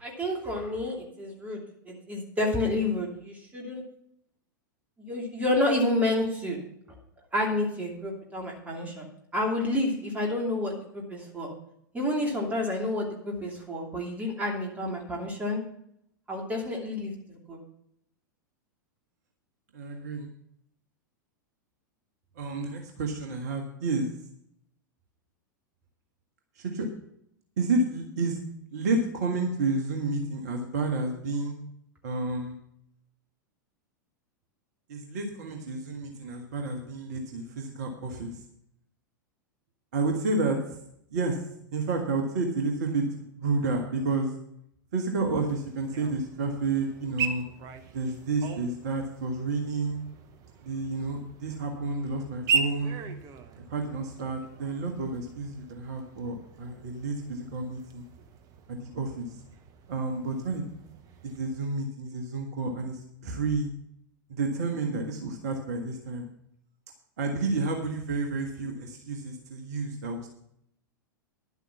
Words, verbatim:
I think for me, it is rude. It is definitely rude. You shouldn't. You you're not even meant to add me to a group without my permission. I would leave if I don't know what the group is for. Even if sometimes I know what the group is for, but you didn't add me without my permission, I would definitely leave the group. I agree. Um, the next question I have is: Should you? Is it is late coming to a Zoom meeting as bad as being um? Is late coming to a Zoom meeting as bad as being late to a physical office? I would say that yes. In fact, I would say it's a little bit ruder because physical office you can say there's traffic, you know, Right. there's this, there's Oh, that. It was raining. The, you know, this happened. I lost my phone. very good. My car did not start. There are a lot of excuses you can have for a, a late physical meeting at the office. Um, but when it, it's a Zoom meeting, it's a Zoom call, and it's predetermined that this will start by this time. I believe you have only very, very few excuses to use that will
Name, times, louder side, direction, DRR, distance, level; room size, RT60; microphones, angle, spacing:
voice 1, 0.0-3.8 5.0-6.6 7.3-11.5 11.9-15.6 16.3-17.6, left 1 dB, 15° right, -1 dB, 2.8 m, -29 dB
voice 2, 19.7-20.3 22.4-24.1 26.6-26.9 27.6-28.4 28.7-31.6 32.0-32.6 34.9-38.4 39.9-40.6 41.1-41.4 41.7-44.3 44.9-47.4 47.9-50.0 50.6-53.1 53.7-58.1 58.7-59.4 59.9-60.6 61.2-63.7 64.3-66.3 67.2-70.3, right 3 dB, 55° right, 3 dB, 1.6 m, -30 dB
sound 1, 45.3-61.7, right 5 dB, 35° right, 1.0 m, -38 dB
11.0 x 8.1 x 5.9 m, 0.72 s
figure-of-eight pair, 95°, 11 cm